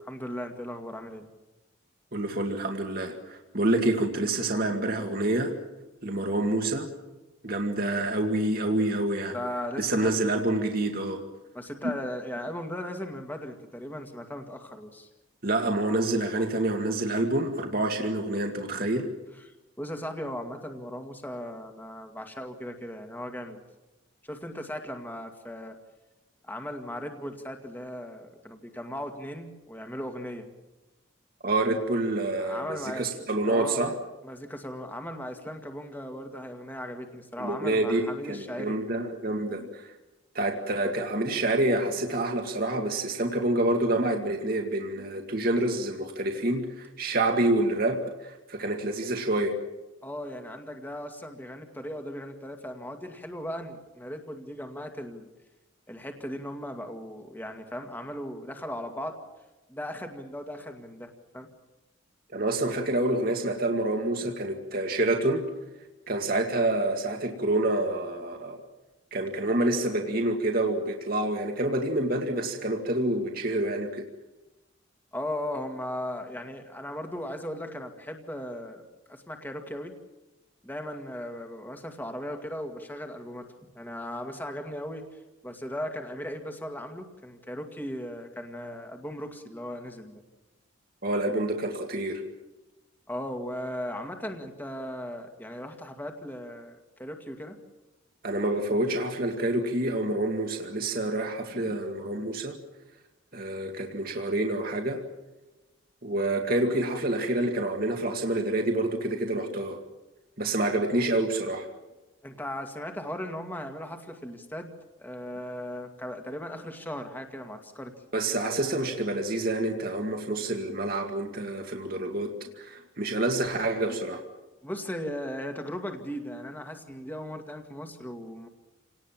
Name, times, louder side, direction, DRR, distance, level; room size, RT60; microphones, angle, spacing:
voice 1, 0.0-1.3 9.3-10.3 11.5-15.1 19.3-19.5 19.8-23.6 24.2-25.8 26.4-30.5 32.4-33.2 33.4-33.9 34.2-38.8 50.0-55.3 55.9-59.2 59.7-61.5 64.2-64.3 75.1-80.0 80.6-83.5 83.7-85.0 85.4-90.2 93.1-97.6 101.5-101.8 112.2-114.7 115.0-117.9 124.6-128.5, equal, 10° left, 4 dB, 2.0 m, -37 dB
voice 2, 2.1-5.5 6.0-6.9 7.4-9.4 9.8-11.2 11.8-12.0 15.4-19.1 31.4-33.9 37.4-39.9 40.3-49.6 62.3-65.5 66.1-68.6 69.1-74.1 91.0-92.2 98.2-102.6 103.3-105.0 106.0-109.8 110.4-111.7 118.1-124.2, right 1 dB, 50° right, 2 dB, 2.2 m, -27 dB
28.5 x 19.0 x 7.4 m, 1.1 s
head